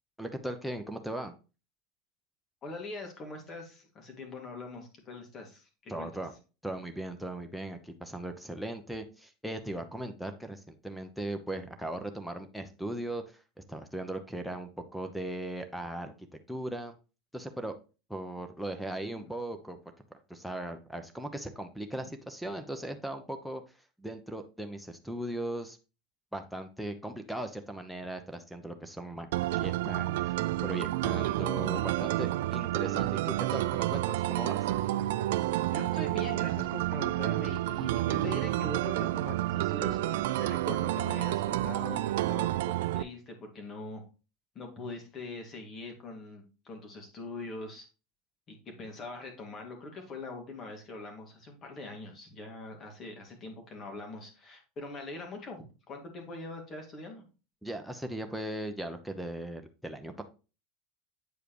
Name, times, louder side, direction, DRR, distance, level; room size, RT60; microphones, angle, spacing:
voice 1, 0.2-1.3 5.9-6.3 6.6-13.4 13.7-16.9 17.3-17.7 18.1-19.8 20.3-23.6 24.0-25.8 26.3-29.3 29.6-34.7 57.6-60.2, right 1 dB, ahead, 9 dB, 0.9 m, -38 dB
voice 2, 2.6-6.1 19.0-19.3 35.7-44.0 44.5-47.9 48.5-57.2, left 2 dB, 40° left, 2 dB, 2.1 m, -43 dB
sound 1, 29.3-43.0, right 15 dB, 75° right, 0.3 m, -30 dB
8.2 x 4.9 x 3.0 m, 0.33 s
hypercardioid pair, 95°, 0 cm